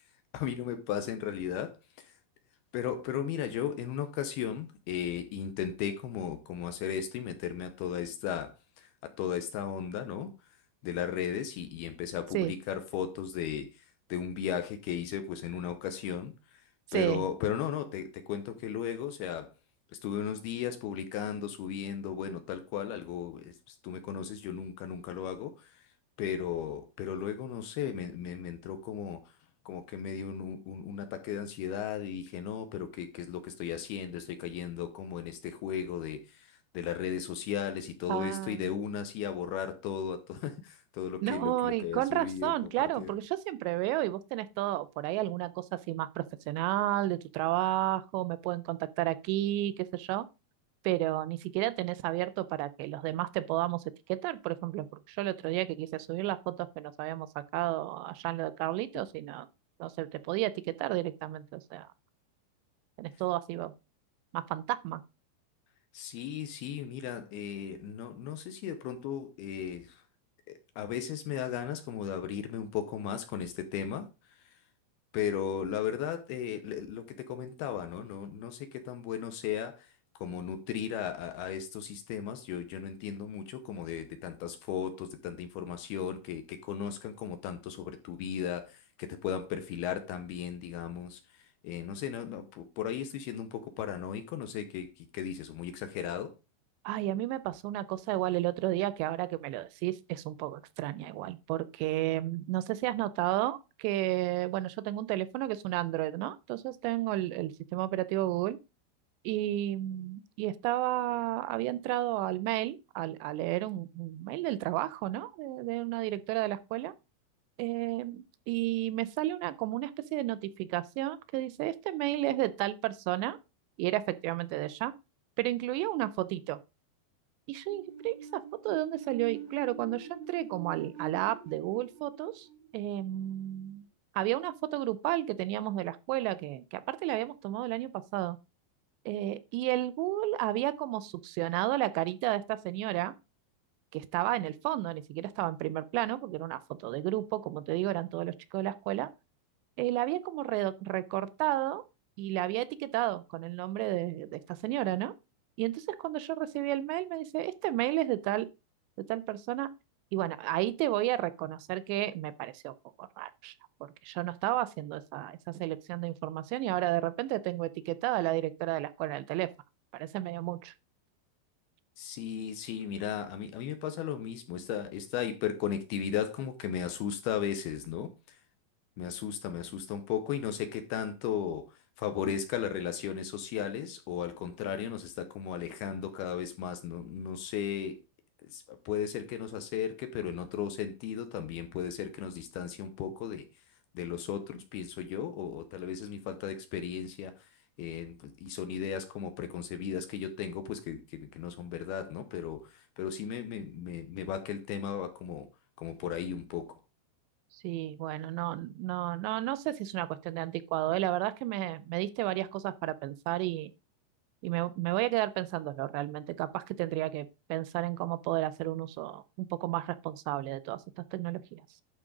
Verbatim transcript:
A mí no me pasa en realidad. Pero, pero mira, yo en una ocasión eh, intenté como, como hacer esto y meterme a toda esta, a toda esta onda, ¿no? De las redes y, y empecé a Sí, publicar fotos de, de un viaje que hice pues en una ocasión. sí, Pero, pero no, no, te, te cuento que luego, o sea, estuve unos días publicando, subiendo, bueno, tal cual, algo, es- pues, tú me conoces, yo nunca, nunca lo hago, pero, pero luego, no sé, me, me, me entró como, como que me dio un, un- un ataque de ansiedad y dije, no, pero ¿qué, qué es lo que estoy haciendo? Estoy cayendo como en este juego de, de las redes sociales y todo esto y ah, de una así a borrar todo, a to- todo lo que, lo que, no, lo que y haya con subido, razón, claro, porque compartir. yo siempre veo y vos tenés todo, por ahí alguna cosa así más profesional de tu trabajo, me pueden contactar aquí, qué sé yo, pero ni siquiera tenés abierto para que los demás te podamos etiquetar, por ejemplo, porque yo el otro día que quise subir las fotos que nos habíamos sacado allá en lo de Carlitos y no, no se te podía etiquetar directamente, o sea, tenés todo así va- más fantasma. Sí, sí, mira, eh, no, no sé si de pronto eh, eh, a veces me da ganas como de abrirme un poco más con este tema. Pero la verdad, eh, le- lo que te comentaba, ¿no? No, no sé qué tan bueno sea como nutrir a, a- a estos sistemas. Yo, yo no entiendo mucho como de, de tantas fotos, de tanta información, que, que conozcan como tanto sobre tu vida, que te puedan perfilar también, digamos. Eh, no sé, no, no, po- por ahí estoy siendo un poco paranoico, no sé qué, qué, qué dices, o muy exagerado. Ay, a mí me pasó una cosa igual el otro día que ahora que me lo decís es un poco extraña igual, porque mm, no sé si has notado que, bueno, yo tengo un teléfono que es un Android, ¿no? Entonces tengo el, el sistema operativo Google y, mm, y estaba, había entrado al mail, al, a leer un, un mail del trabajo, ¿no? De, de una directora de la escuela. eh, y me sale una, como una especie de notificación que dice, este mail es de tal persona, y era efectivamente de ella, pero incluía una fotito. Y yo dije, pero ¿esa foto de dónde salió? Y claro, cuando yo entré como al, a la app de Google Fotos, em, había una foto grupal que teníamos de la escuela, que, que aparte la habíamos tomado el año pasado. Eh, y el Google había como succionado la carita de esta señora, que estaba en el fondo, ni siquiera estaba en primer plano, porque era una foto de grupo, como te digo, eran todos los chicos de la escuela. Eh, la había como re- recortado y la había etiquetado con el nombre de, de esta señora, ¿no? Y entonces cuando yo recibí el mail me dice, este mail es de tal, de tal persona. Y bueno, ahí te voy a reconocer que me pareció un poco raro ya, porque yo no estaba haciendo esa, esa selección de información y ahora de repente tengo etiquetada a la directora de la escuela del teléfono. Parece medio mucho. Sí, sí, mira, a mí, a mí me pasa lo mismo, esta, esta hiperconectividad como que me asusta a veces, ¿no? Me asusta, me asusta un poco y no sé qué tanto favorezca las relaciones sociales o al contrario nos está como alejando cada vez más. No, no sé, es- puede ser que nos acerque, pero en otro sentido también puede ser que nos distancie un poco de, de los otros, pienso yo, o, o tal vez es mi falta de experiencia eh, pues, y son ideas como preconcebidas que yo tengo, pues que, que- que no son verdad, ¿no? Pero, pero sí me, me, me, me va que el tema va como, como por ahí un poco. Sí, bueno, no, no, no, no sé si es una cuestión de anticuado, ¿eh? La verdad es que me, me diste varias cosas para pensar y, y me, me voy a quedar pensándolo realmente. Capaz que tendría que pensar en cómo poder hacer un uso un poco más responsable de todas estas tecnologías.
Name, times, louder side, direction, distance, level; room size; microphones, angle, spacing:
voice 1, 0.3-2.1 2.7-10.3 10.8-13.8 14.1-16.6 16.9-19.5 20.0-25.8 26.2-29.2 29.7-42.5 43.0-43.1 65.9-70.0 70.5-74.1 75.1-79.9 80.2-91.2 91.6-96.3 172.0-178.4 179.0-188.0 188.4-193.5 193.9-197.5 197.8-205.5 205.8-206.8, left 9 dB, 75° left, 2.5 m, -36 dB
voice 2, 16.9-17.3 38.1-38.7 41.2-50.3 50.8-53.8 54.1-59.5 59.8-60.5 60.8-61.9 63.0-63.7 64.3-65.0 96.8-108.6 109.3-116.9 117.6-123.4 123.8-124.9 125.4-126.6 127.5-132.5 132.7-133.9 134.1-138.4 139.1-143.1 143.9-149.1 149.8-151.8 152.2-155.1 155.6-158.5 159.1-159.7 160.1-162.7 163.0-163.5 163.8-169.5 169.9-170.7 207.5-213.7 214.4-221.6, right 16 dB, 85° right, 2.7 m, -32 dB
sound 1, 127.7-133.3, right 8 dB, 50° right, 1.3 m, -45 dB
11.5 x 4.3 x 5.1 m
omnidirectional pair, 5.2 m